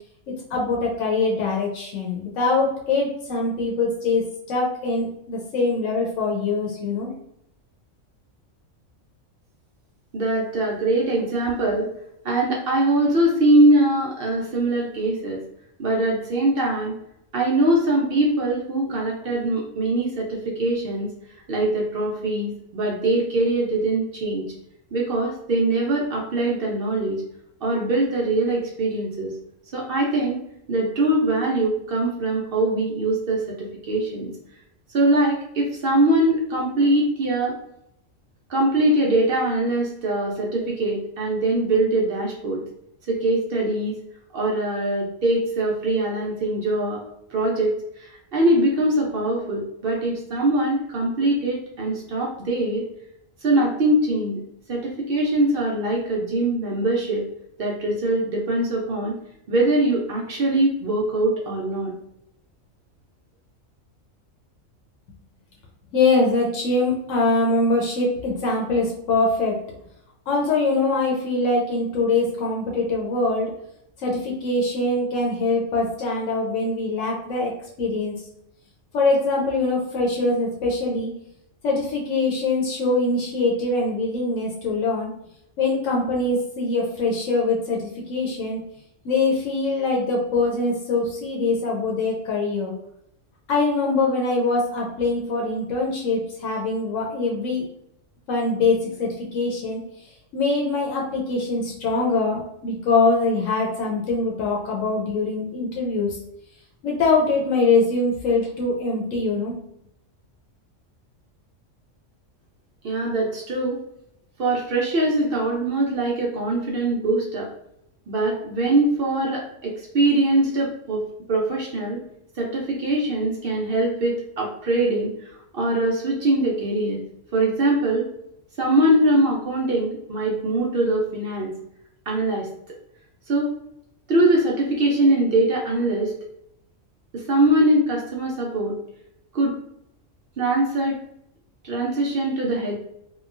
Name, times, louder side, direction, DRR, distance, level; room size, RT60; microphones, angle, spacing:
voice 1, 0.3-7.1 65.9-69.6 70.3-73.5 74.0-78.2 78.9-81.1 81.6-85.1 85.6-88.6 89.0-92.7 93.5-97.7 98.3-99.8 100.3-106.2 106.8-109.5, left 3 dB, 80° left, -1 dB, 1.0 m, -23 dB
voice 2, 10.1-11.9 12.2-15.4 15.8-16.9 17.3-21.1 21.5-24.4 24.9-27.2 27.6-29.3 29.7-30.4 30.7-34.3 34.9-37.6 38.5-42.6 43.1-44.0 44.3-47.0 47.3-52.8 53.4-54.4 54.7-57.2 57.6-59.1 59.5-61.9 112.8-113.8 114.4-117.5 118.1-121.0 121.3-122.0 122.4-127.0 127.3-128.1 128.6-131.5 132.1-132.5 133.3-133.5 134.1-136.1 137.1-138.8 139.3-139.5 140.4-141.0 141.6-142.8, right 1 dB, 60° right, -2 dB, 0.6 m, -22 dB
2.8 x 2.2 x 2.5 m, 0.76 s
omnidirectional pair, 1.3 m